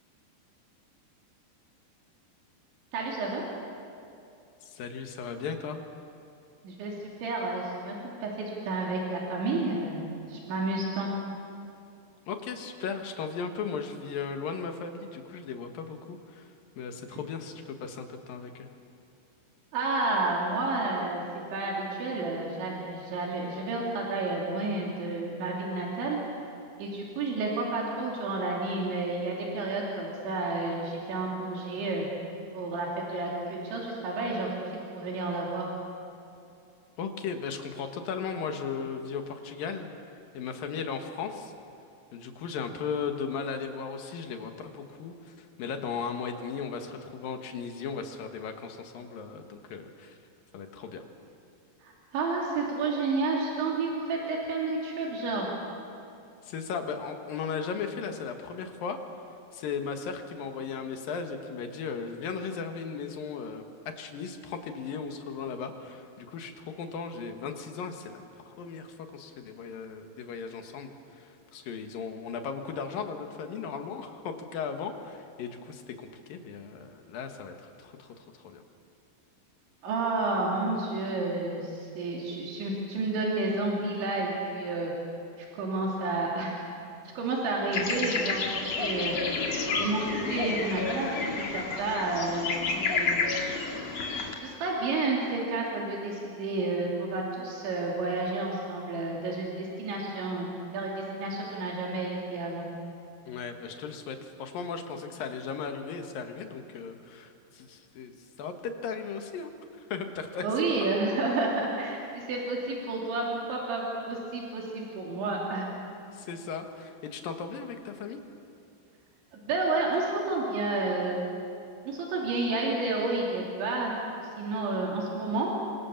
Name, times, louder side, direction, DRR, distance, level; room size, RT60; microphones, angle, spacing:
voice 1, 2.9-3.4 6.6-6.9 7.2-8.0 8.2-11.1 19.7-21.2 21.5-26.2 26.8-32.1 32.5-35.7 51.8-55.5 79.8-84.9 85.4-86.6 87.2-89.1 89.6-93.2 94.4-100.5 100.7-102.6 110.4-115.7 119.3-121.2 121.9-124.0 124.4-125.5, right 3 dB, 90° right, -2 dB, 5.3 m, -30 dB
voice 2, 4.6-5.8 12.3-16.5 16.8-18.7 37.0-39.9 40.3-41.5 42.1-50.2 50.5-51.0 56.4-59.0 59.5-78.1 78.4-78.6 103.3-109.5 109.8-110.5 110.7-110.9 116.1-118.2, left 5 dB, 60° left, 5 dB, 2.9 m, -36 dB
Cuckoo & The Nightingale Duet, 87.7-94.3, left 4 dB, 45° left, 2.9 m, -30 dB
28.0 x 25.0 x 7.3 m, 2.6 s
omnidirectional pair, 5.1 m